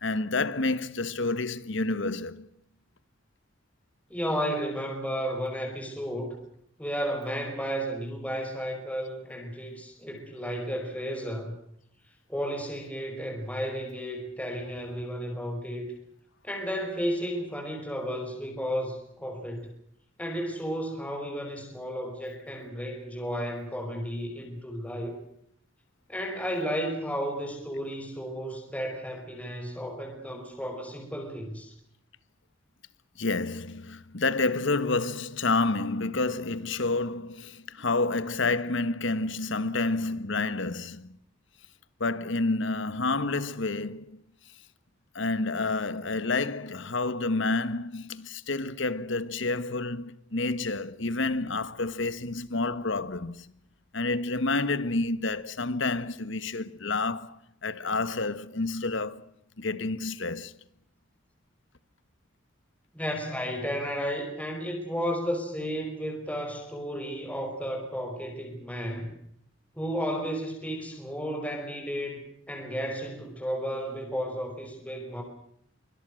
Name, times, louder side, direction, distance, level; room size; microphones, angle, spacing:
voice 1, 0.0-2.5 33.2-41.2 42.0-44.2 45.1-53.5 53.9-59.3 59.6-60.5, left 3 dB, 70° left, 1.4 m, -29 dB
voice 2, 4.1-6.4 6.8-11.6 12.3-15.9 16.4-19.7 20.2-25.2 26.1-31.7 62.9-69.1 69.8-75.2, equal, 5° left, 5.3 m, -33 dB
25.5 x 24.5 x 6.5 m
head